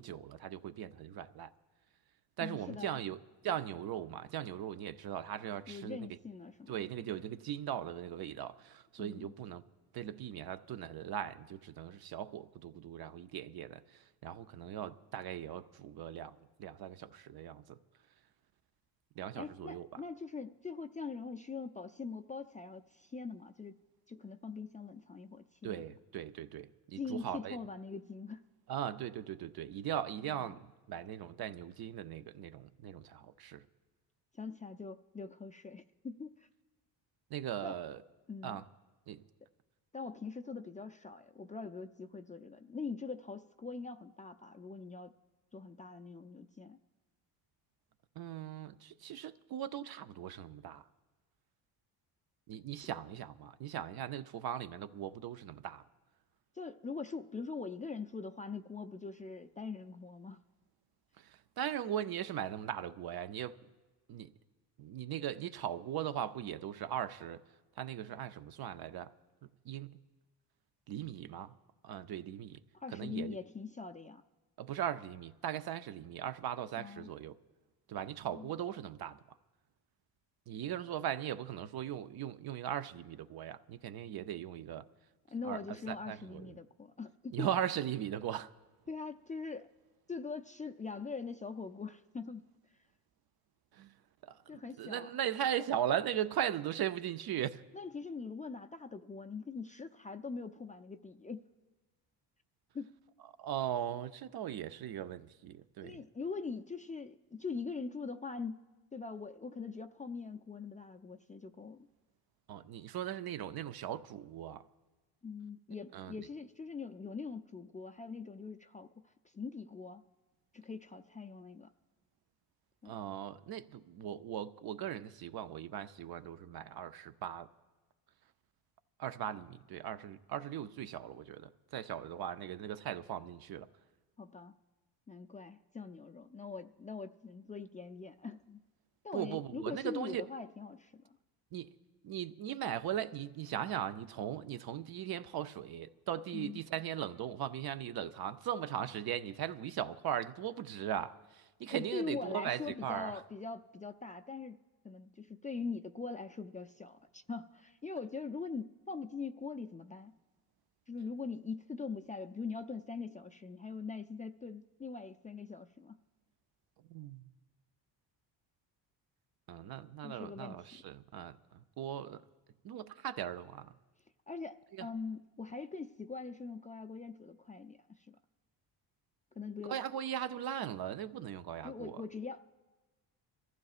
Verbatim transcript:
久了它就会变得很软烂。但是我们酱油酱牛肉嘛，酱牛肉你也知道它是要吃那个，对，那个就有那个筋道的那个味道，所以你就不能为了避免它炖得很烂，你就只能是小火咕嘟咕嘟，然后一点一点的，然后可能要大概也要煮个两两三个小时的样子，两小时哎，那左右吧。那就是最后酱然后是用保鲜膜包起来，然后切的嘛，就是就可能放冰箱冷藏一会儿切的，对对对对，你静音煮好了。剧透吧那个筋。啊，对对对对对，一定要一定要买那种带牛筋的那个那种那种才好吃。想起来就流口水。那但个嗯，啊，你但我平时做的比较少哎，我不知道有没有机会做这个。那你这个陶瓷锅应该很大吧？如果你要做很大的那种牛腱。嗯，其其实锅都差不多是那么大。你你想一想嘛，你想一下那个厨房里面的锅不都是那么大吗？就如果是比如说我一个人住的话，那锅不就是单人锅吗？单人锅你也是买那么大的锅呀，你也你你那个你炒锅的话不也都是二十？它那个是按什么算来着？英厘米吗？嗯，对，厘米二十可能也厘米也挺小的呀。呃不是二十厘米，大概三十厘米，二十八到三十哦左右，对吧？你炒锅哦，都是那么大的嘛。你一个人做饭，你也不可能说用用用一个二十厘米的锅呀，你肯定也得用一个哎那我就是用二呃三二十厘三十左右。米的锅。你用二十厘米的锅，对啊，就是最多吃两个人的小火锅，就很那小。那也太小了，那个筷子都伸不进去。那问题是你如果拿大的锅，你你食材都没有铺满那个底。哦，这倒也是一个问题。对，对，如果你就是就一个人住的话，对吧？我我可能只要泡面锅那么大的锅其实就够了。哦，你说的是那种那种小煮锅。嗯，也嗯，也是就是那种有那种煮锅，还有那种就是炒锅平底锅，是可以炒菜用那个。对，呃，那我我我个人的习惯，我一般习惯都是买二十八二十八厘米，对，二十二十六最小了，我觉得再小的话，那个那个菜都放不进去了。好吧，难怪酱牛肉，那我那我只能做一点点。但我觉得不不不不，如果是那个东西，卤的话也挺好吃的。你你你买回来，你你想想啊，你从你从第一天泡水到第第嗯，三天冷冻放冰箱里冷藏这么长时间，你才卤一小块儿，你多不值啊！你哎，肯定得对于我多买来说比几块儿啊。较比较比较大，但是可能就是对于你的锅来说比较小，这样。因为我觉得如果你放不进去锅里怎么办？就是如果你一次炖不下，比如你要炖三个小时，你还有耐心再炖另外一三个小时吗？嗯，那那这是个倒那倒是，问题。嗯，锅弄大点儿的嘛。而且，这个嗯，我还是更习惯就是用高压锅先煮的快一点，是吧？可能比如高压锅一压就烂了，那不能用高压就我我锅。直接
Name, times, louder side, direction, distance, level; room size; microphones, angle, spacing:
voice 1, 0.0-1.5 2.4-3.2 3.4-6.1 6.7-9.6 9.9-17.8 19.2-19.9 25.6-27.6 28.7-33.6 37.3-38.0 38.4-38.6 39.1-39.3 48.2-50.9 52.5-55.8 61.2-63.6 64.1-64.3 64.8-67.4 67.8-69.1 69.6-69.9 70.9-71.5 71.8-72.6 72.9-73.4 74.6-77.4 77.9-79.2 80.5-84.9 85.4-86.6 87.3-88.5 93.7-93.9 94.2-97.6 103.4-106.0 112.5-114.6 115.9-116.2 122.8-127.5 129.0-133.7 139.1-140.2 141.5-141.7 142.0-153.2 166.8-167.2 169.5-172.2 172.6-173.7 174.7-174.9 179.7-182.0, right 10 dB, 55° right, 0.6 m, -39 dB
voice 2, 2.4-3.0 5.7-6.7 9.0-9.3 19.4-23.8 24.1-25.8 26.9-28.4 30.3-30.6 34.3-36.5 37.6-37.8 38.3-38.6 39.9-45.1 45.5-46.8 56.5-60.4 72.7-74.2 76.8-77.1 78.3-78.5 85.3-87.5 88.9-89.7 90.1-92.5 94.5-95.1 97.7-101.4 102.7-102.9 105.8-108.6 108.9-111.9 115.2-120.0 120.5-121.7 122.8-122.9 134.2-134.5 135.1-138.6 139.0-141.2 146.3-146.6 151.7-154.6 154.8-160.1 160.9-166.0 170.0-170.6 174.3-178.2 179.4-179.8 181.6-182.4, left 4 dB, 20° left, 0.4 m, -43 dB
24.5 x 14.5 x 2.5 m
cardioid pair, 95°, 45 cm